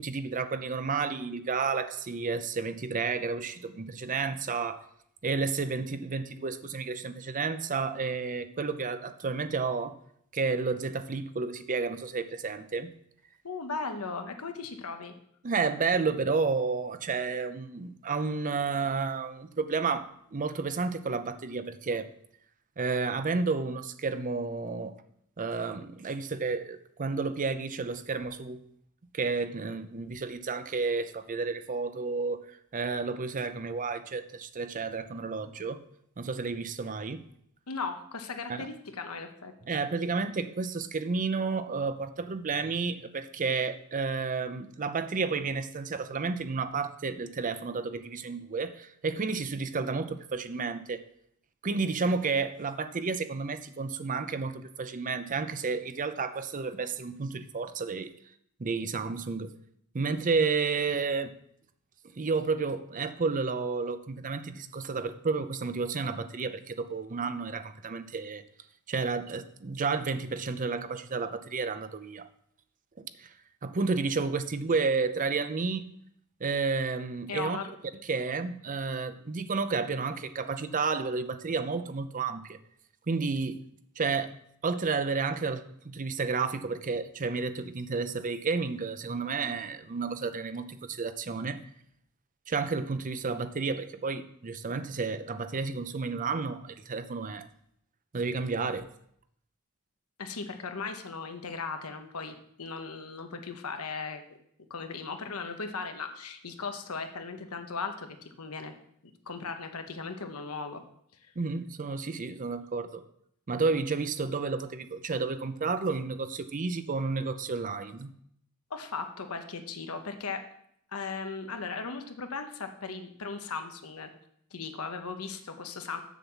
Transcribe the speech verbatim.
tutti i tipi, tra quelli normali, il Galaxy S ventitré che era uscito in precedenza, e l'S ventidue, scusami, che è uscito in precedenza, e quello che attualmente ho, che è lo Z Flip, quello che si piega, non so se hai presente. Uh, bello! E come ti ci trovi? È bello, però cioè, un- ha un, eh, un problema molto pesante con la batteria perché eh, avendo uno schermo, ehm, hai visto che quando lo pieghi c'è lo schermo su che eh, visualizza anche, ti fa vedere le foto, eh, lo puoi usare come widget, eccetera, eccetera, con orologio. Non so se l'hai visto mai. No, questa Eh, caratteristica no, in effetti. eh, praticamente questo schermino eh, porta problemi perché ehm, la batteria poi viene stanziata solamente in una parte del telefono, dato che è diviso in due, e quindi si surriscalda molto più facilmente. Quindi diciamo che la batteria secondo me si consuma anche molto più facilmente, anche se in realtà questo dovrebbe essere un punto di forza dei, dei Samsung. Mentre io proprio Apple l'ho l'ho completamente discostata per, proprio per questa motivazione della batteria, perché dopo un anno era completamente, c'era già il venti per cento della capacità della batteria era andato via. Appunto ti dicevo questi due tra Realme ehm, E e Honor Honor? perché eh, dicono che abbiano anche capacità a livello di batteria molto molto ampie. Quindi, cioè, oltre ad avere anche dal punto di vista grafico, perché cioè, mi hai detto che ti interessa per il gaming, secondo me è una cosa da tenere molto in considerazione. C'è anche dal punto di vista della batteria, perché poi giustamente se la batteria si consuma in un anno il telefono è, lo devi cambiare. Eh sì, perché ormai sono integrate, non puoi, non, non puoi più fare come prima, o perlomeno lo puoi fare, ma il costo è talmente tanto alto che ti conviene comprarne praticamente uno nuovo. Mhm, sono- sì, sì, sono d'accordo. Ma tu avevi già visto dove lo potevi, cioè dove comprarlo? In un negozio fisico o in un negozio online? Ho fatto qualche giro perché ehm, allora ero molto propensa per, il- per un Samsung, ti dico, avevo visto questo Samsung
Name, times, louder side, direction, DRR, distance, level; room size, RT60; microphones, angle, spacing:
voice 1, 0.0-4.8 5.2-10.0 10.3-12.9 15.4-22.1 22.8-25.0 25.4-28.6 29.1-35.8 36.2-37.2 38.5-38.7 39.7-51.0 51.6-58.1 58.6-59.5 59.9-61.3 62.2-68.4 68.9-72.3 73.0-73.3 73.6-75.8 76.4-77.6 78.0-82.6 83.1-83.6 84.0-84.4 84.6-91.6 92.5-97.5 98.1-98.9 111.4-113.0 113.5-118.1, right 4 dB, 35° right, 11 dB, 0.6 m, -31 dB
voice 2, 13.4-15.1 37.7-39.5 74.1-74.3 77.3-77.7 100.2-104.2 104.7-108.7 109.0-110.8 111.1-111.3 118.7-120.4 120.9-124.1 124.5-126.0, left 4 dB, 85° left, 6 dB, 1.1 m, -37 dB
7.3 x 5.5 x 7.0 m, 0.69 s
head